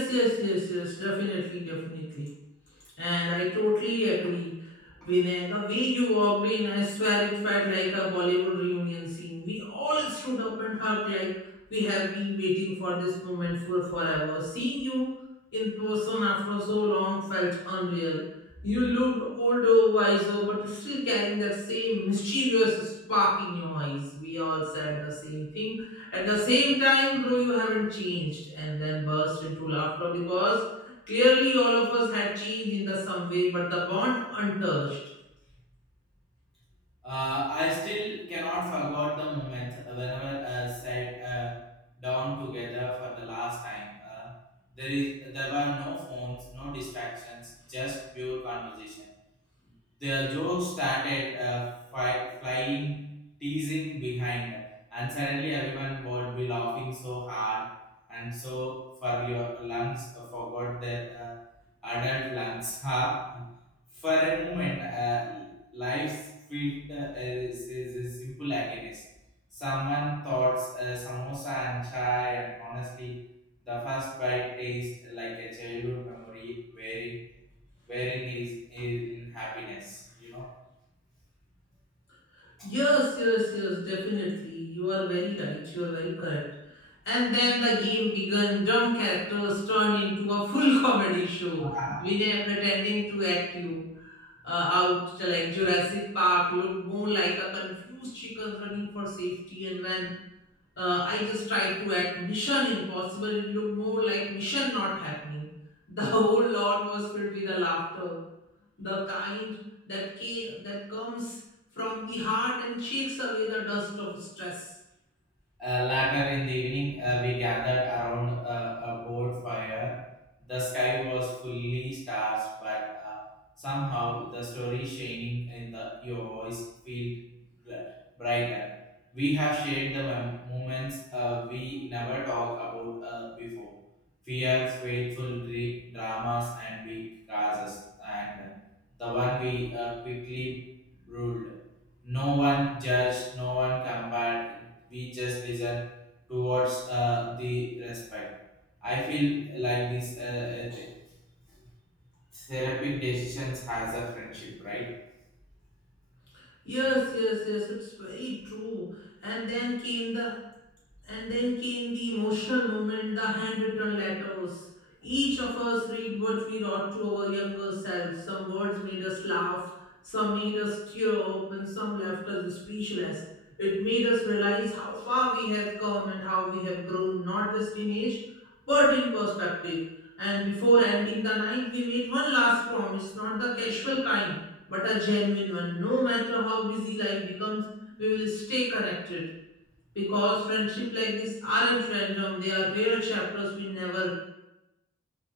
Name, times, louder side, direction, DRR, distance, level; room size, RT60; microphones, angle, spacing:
voice 1, 0.0-2.3 3.0-4.5 5.0-11.3 11.7-15.1 15.5-18.2 18.6-35.0 82.6-86.4 87.0-91.6 92.0-100.1 100.8-105.4 105.9-108.2 108.8-109.5 109.9-111.3 111.8-114.6 156.6-158.8 159.2-160.4 161.0-164.6 165.0-169.7 170.0-173.2 173.6-178.2 178.7-179.8 180.2-184.3 184.7-187.6 188.0-189.2 189.9-194.1, left 1 dB, 60° left, -8 dB, 1.2 m, -28 dB
voice 2, 37.0-41.6 42.0-44.3 44.8-47.4 47.7-49.1 50.0-53.0 53.4-57.8 58.1-61.4 61.8-63.4 64.0-69.0 69.5-73.2 73.7-77.2 77.9-80.5 82.6-82.7 91.6-92.1 115.6-120.0 120.5-123.2 123.6-127.2 127.6-128.7 129.1-133.7 134.3-138.5 139.0-140.6 141.0-141.5 142.0-145.9 146.3-148.3 148.8-150.9 152.3-155.0, equal, ahead, -9 dB, 0.6 m, -32 dB
2.5 x 2.1 x 2.6 m, 0.88 s
head